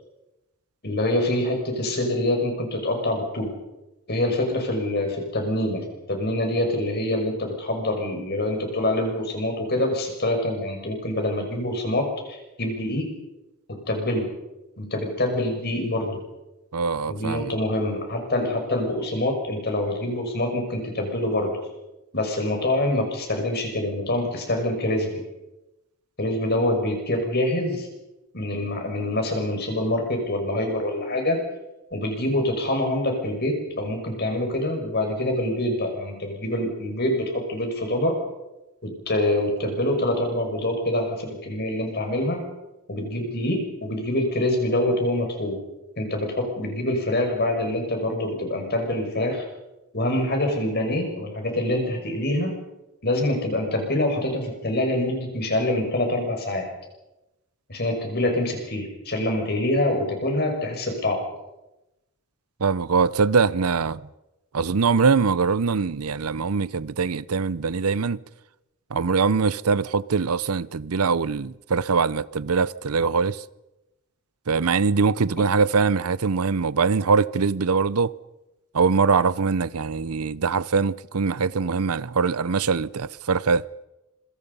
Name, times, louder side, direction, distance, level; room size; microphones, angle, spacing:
voice 1, 0.8-3.5 4.1-13.1 13.7-14.3 14.8-16.2 17.1-21.6 22.1-25.1 26.2-27.9 28.3-31.4 31.9-38.2 38.8-42.4 42.9-45.6 46.0-49.4 49.9-52.5 53.0-56.7 57.7-61.2 75.4-75.5, left 1 dB, 45° left, 6.1 m, -25 dB
voice 2, 16.7-17.5 62.6-64.0 64.5-68.2 68.9-73.4 74.5-78.1 78.7-83.7, right 5 dB, 90° right, 0.7 m, -22 dB
26.5 x 23.5 x 5.5 m
head